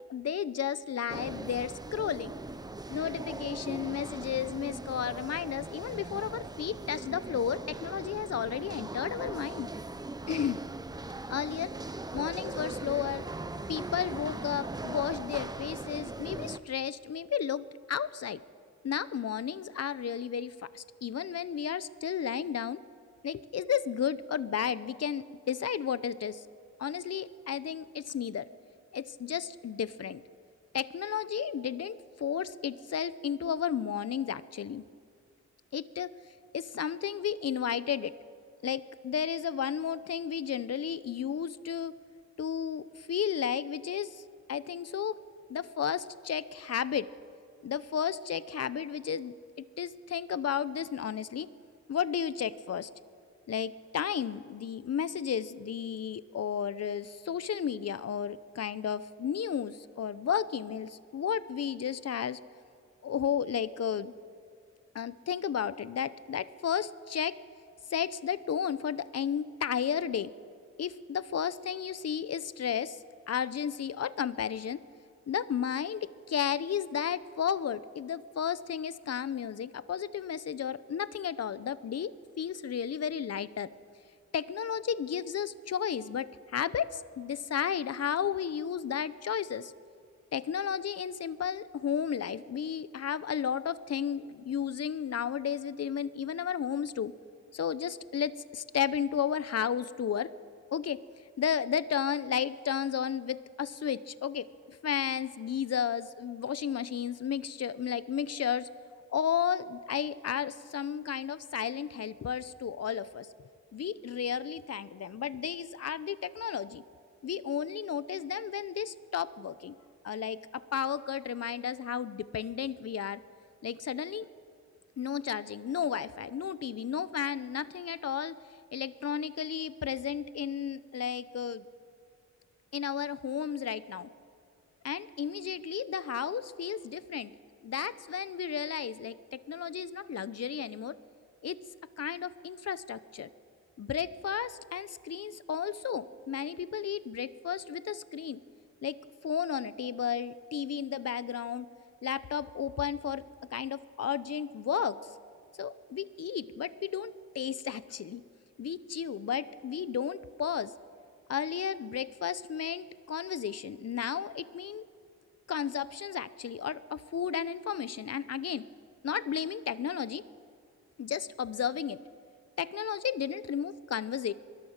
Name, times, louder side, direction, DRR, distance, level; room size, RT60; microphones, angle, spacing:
voice 1, 0.1-2.3 2.9-9.7 10.3-10.6 11.3-11.7 12.1-13.2 13.7-18.4 18.8-22.8 23.2-26.4 26.8-28.5 28.9-30.2 30.7-34.8 35.7-36.1 36.5-38.1 38.6-41.9 42.4-44.2 44.5-45.2 45.5-47.1 47.6-51.5 51.9-52.9 53.5-62.4 63.0-64.1 64.9-67.4 67.9-70.3 70.8-74.8 75.3-83.7 84.3-89.7 90.3-97.1 97.5-100.3 100.7-101.0 101.4-108.7 109.1-113.3 113.7-116.8 117.2-119.7 120.0-123.2 123.6-124.3 125.0-128.3 128.7-131.6 132.7-134.1 134.8-137.3 137.6-141.0 141.4-141.6 142.0-143.3 143.8-148.4 148.8-149.0 149.2-151.7 152.0-153.2 153.5-155.0 155.6-158.2 158.6-160.7 161.3-164.9 165.5-168.6 169.0-170.2 171.0-172.0 172.6-174.3, left 8 dB, 55° left, 17 dB, 0.7 m, -33 dB
sound 1, 1.1-16.6, right 2 dB, 15° right, 0.6 m, -40 dB
24.0 x 23.0 x 6.5 m, 2.3 s
wide cardioid pair, 155°, 30 cm